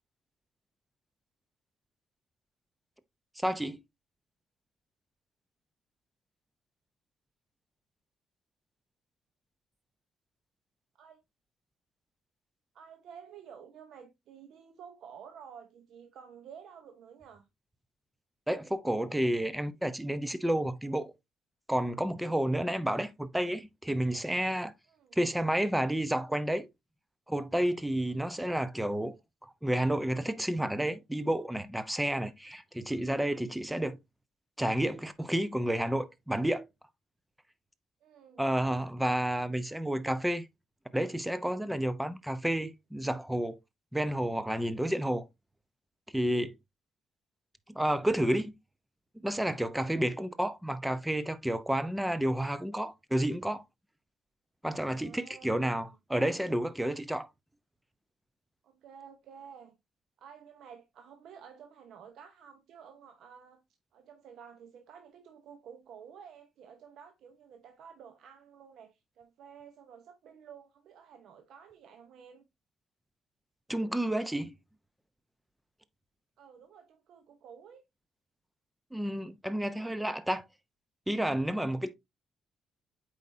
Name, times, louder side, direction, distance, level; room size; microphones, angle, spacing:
voice 1, 3.4-3.8 18.5-21.1 21.7-24.7 25.1-26.7 27.3-34.0 34.6-36.7 38.4-40.5 40.9-43.6 43.9-45.2 46.1-46.6 47.7-48.6 49.2-53.6 54.6-57.3 73.7-74.5 78.9-80.4 81.1-81.9, right 1 dB, 5° right, 0.8 m, -30 dB
voice 2, 12.7-17.5 24.9-25.2 38.0-38.5 54.9-56.0 58.6-59.8 60.2-63.6 63.9-72.5 76.4-77.8, right 7 dB, 75° right, 0.9 m, -52 dB
8.3 x 4.9 x 2.7 m
cardioid pair, 90°, 0 cm